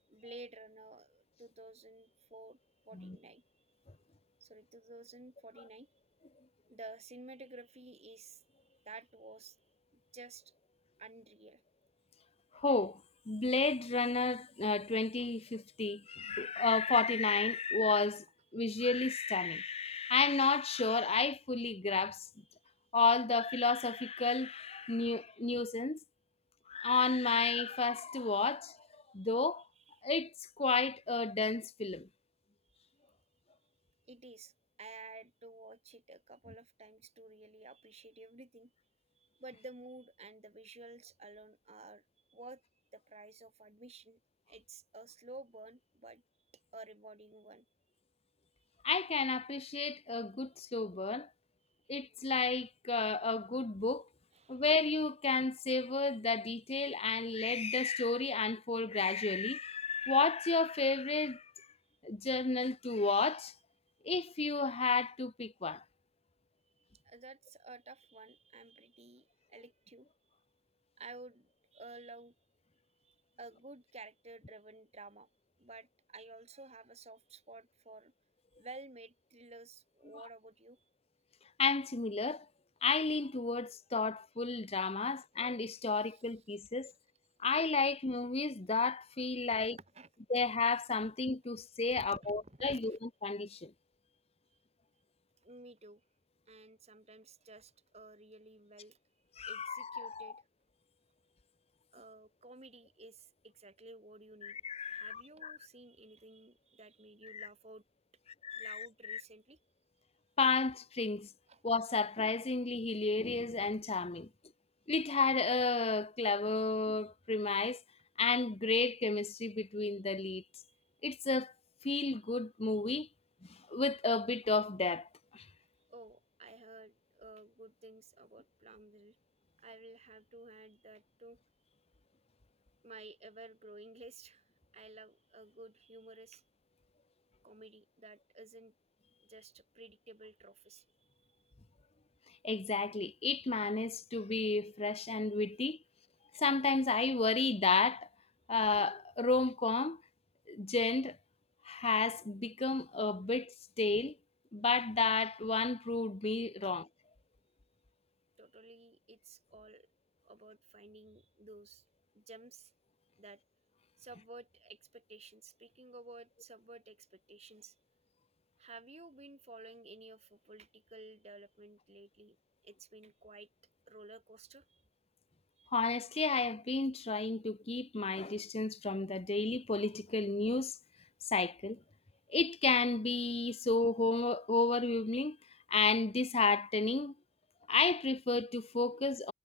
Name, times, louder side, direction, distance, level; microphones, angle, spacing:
voice 1, 0.1-2.6 2.8-3.4 4.4-5.9 6.7-8.4 8.8-9.6 9.9-10.5 11.0-11.6 22.6-22.7 29.1-29.3 30.0-30.1 34.1-34.5 34.8-38.7 39.2-42.0 42.3-42.6 42.9-44.2 44.5-46.2 46.7-47.6 54.3-54.6 66.8-70.1 71.0-72.3 73.0-75.3 75.6-78.1 78.6-80.8 85.0-85.2 85.9-86.2 89.9-90.1 91.9-93.0 95.4-96.0 96.5-99.0 99.5-100.4 101.9-104.6 104.9-107.8 108.5-109.6 111.5-111.6 120.7-120.8 125.9-129.2 129.6-131.4 132.8-134.4 134.7-136.4 137.4-138.7 139.3-140.8 158.4-159.9 160.2-161.8 162.1-162.7 163.2-163.4 164.0-167.7 168.6-172.4 172.6-173.5 173.9-174.8 175.6-175.7, right 2 dB, 30° right, 3.2 m, -53 dB
voice 2, 12.5-13.0 13.3-18.2 18.5-22.3 22.9-26.0 26.7-28.8 29.1-29.6 30.0-32.1 48.8-51.3 51.9-54.1 54.5-61.5 62.0-63.5 64.0-65.8 81.6-82.5 82.8-86.9 87.4-89.8 90.3-93.7 99.4-100.3 104.4-105.6 107.2-107.5 108.4-109.2 110.4-111.3 111.6-114.3 114.9-117.8 118.2-120.4 121.0-121.5 121.8-123.1 123.7-125.5 142.4-145.8 146.3-148.1 148.5-150.0 150.5-151.2 151.6-154.1 154.5-156.9 175.7-180.8 181.3-181.8 182.3-185.4 185.7-187.1 187.7-189.3, left 4 dB, 30° left, 0.8 m, -32 dB
head